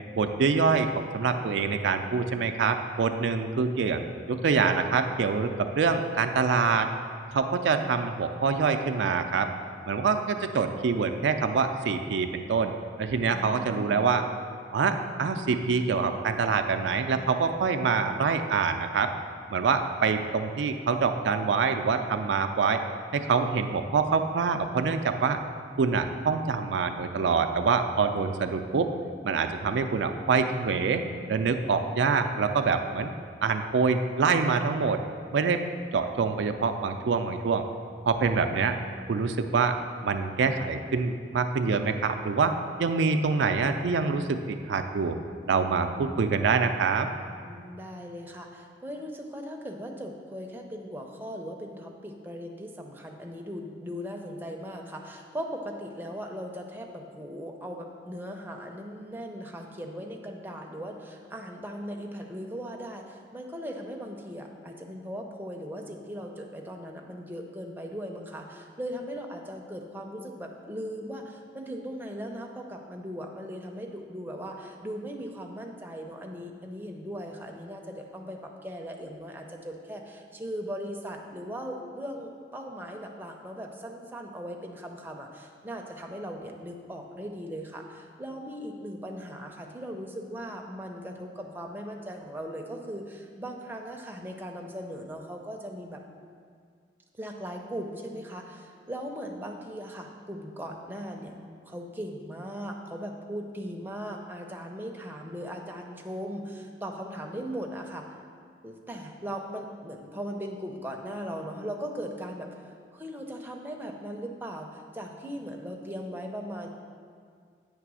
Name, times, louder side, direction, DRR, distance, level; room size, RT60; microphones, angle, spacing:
voice 1, 0.1-4.0 4.3-6.9 7.3-9.5 9.9-12.7 13.0-14.2 14.7-19.1 19.5-22.8 23.1-25.4 25.8-28.9 29.2-31.0 31.3-33.1 33.4-35.0 35.3-35.6 35.9-37.6 38.1-38.8 39.1-39.7 40.0-42.5 42.8-45.2 45.5-47.1, right 5 dB, 80° right, 7 dB, 0.4 m, -25 dB
voice 2, 13.3-14.2 47.3-96.0 97.1-101.3 101.7-108.1 108.6-116.7, equal, 10° right, 1 dB, 0.5 m, -38 dB
8.8 x 3.3 x 6.1 m, 2.1 s
head